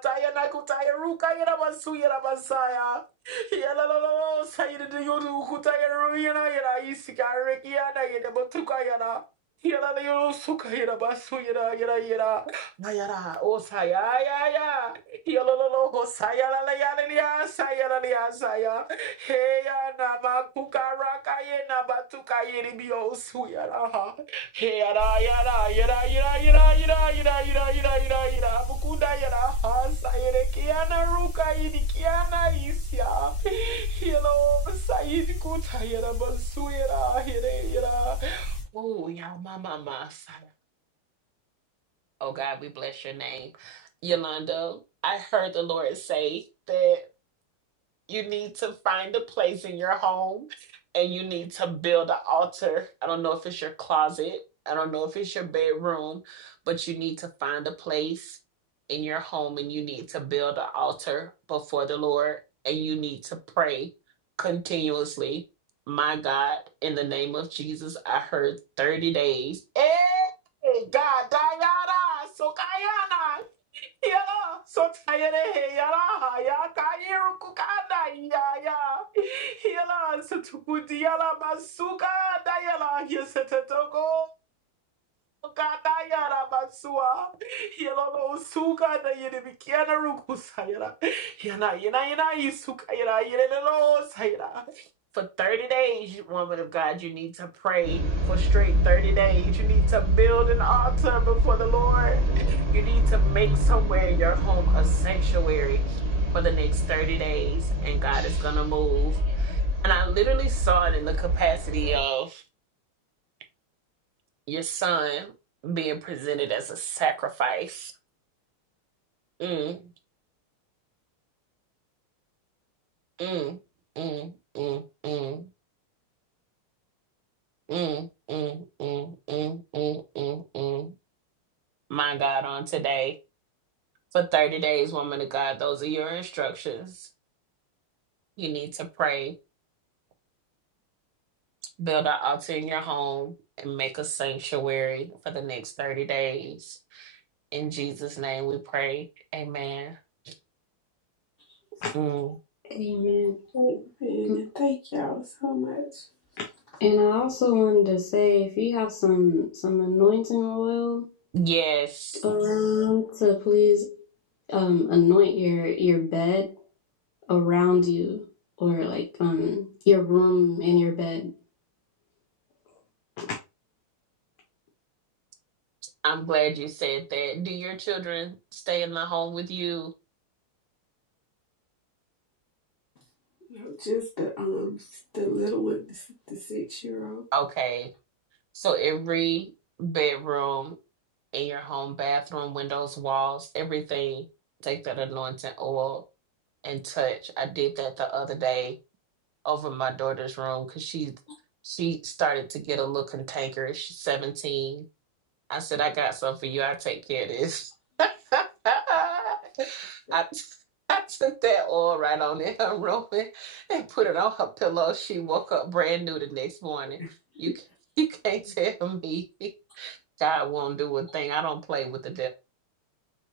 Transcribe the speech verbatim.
Taya nakutaya ruka yana basu yana basaya. Yala la la sayid de yoru kutaya ruyana yana isika rekiana yana batuka yana. Yala la yoru suka yana basu yana yana yana. Nayara o saya ya ya. Yala la la saya la la yana ya saya la ya saya. Hey ya na makuka raka yana batuka yana bio suyara. Hey yana yana yana yana yana yana yana yana yana yana bukuda yana sayere kiana ruka ini kiana isya. Hello sayid kuta yana basuyara here yana. Oh ya mama masaya. Oh God, we bless your name, Yolanda. I heard the Lord say that you need to find a place in your home and you need to build an altar. I don't know if it's your closet. I don't know if it's your bedroom, but you need to find a place in your home and you need to build an altar before the Lord and you need to pray continuously. My God, in the name of Jesus, I heard thirty days. Hey, God, Diana, Sokayana. Yala, so tired, yala, ya kairu kukanda, ya ya, yala, so tukuti yala basuka, dayala, yesetoko, kata yala basua, yala no suka, da yene bikiana ruku sayara, yana yana yana isuka yala yene no sayara. For thirty days, woman of God, you need to pray for straight thirty days. You need to build an altar before the Lord. You need to make somewhere in your home a sanctuary for the next thirty days, and God is going to move. And I literally saw it in the capacity of your son being presented as a sacrifice. Mm, mm, mm, mm, mm. Mm, mm, mm, mm, mm, mm, mm. My God, on today, for thirty days, woman of God, those are your instructions. You need to pray, build an altar in your home, and make a sanctuary for the next thirty days. In Jesus' name we pray. Amen. Mm. Amen. Amen. Thank y'all so much. And I also wanted to say, if you have some some anointing oil, yes, around, to please um anoint your your bed around you, or like um your room and your bed. I'm glad you said that. Do your children stay in the home with you? No, just the um the little one, the, the six year old. Okay, so every bedroom in your home, bathroom, windows, walls, everything, take that anointing oil and touch. I did that the other day over my daughter's room because she she started to get a little cantankerous. She's seventeen. I said, I got something for you. I'll take care of this. I, I took that oil right on in her room and put it on her pillow. She woke up brand new the next morning. You, you can't tell me God won't do a thing. I don't play with the devil.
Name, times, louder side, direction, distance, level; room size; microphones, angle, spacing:
voice 1, 0.0-9.2 9.6-40.5 42.2-47.1 48.1-50.5 50.9-54.4 54.7-58.4 58.9-62.4 62.6-63.9 64.4-65.4 65.9-70.3 70.6-73.4 73.7-84.3 85.4-94.8 95.1-106.0 106.3-112.4 114.5-115.3 115.6-117.9 119.4-119.8 123.2-123.6 124.0-125.5 127.7-130.9 131.9-133.2 134.1-137.1 138.4-139.3 141.8-147.2 147.5-149.1 149.3-150.0 150.3-150.4 151.9-152.4 161.3-162.2 176.0-179.9 187.3-187.9 188.5-189.5 189.8-190.8 191.3-194.3 194.6-196.0 196.6-198.8 199.4-201.1 201.6-204.8 205.5-207.7 208.0-210.5 210.9-217.0 217.4-217.5 218.0-219.5 219.8-222.3, right 8 dB, 75° right, 1.3 m, -27 dB
sound 1, 25.0-38.6, left 3 dB, 65° left, 2.6 m, -25 dB
sound 2, 97.8-112.0, equal, 50° right, 0.8 m, -23 dB
voice 2, 152.7-153.4 154.2-154.4 156.4-156.5 156.8-161.1 162.2-163.9 164.5-166.6 167.3-168.3 168.6-171.3 173.2-173.4, left 6 dB, 80° left, 1.7 m, -22 dB
voice 3, 153.5-156.1 183.5-187.2 217.0-217.1 217.4-217.6, left 1 dB, 50° left, 0.7 m, -30 dB
5.8 x 2.7 x 2.5 m
omnidirectional pair, 2.4 m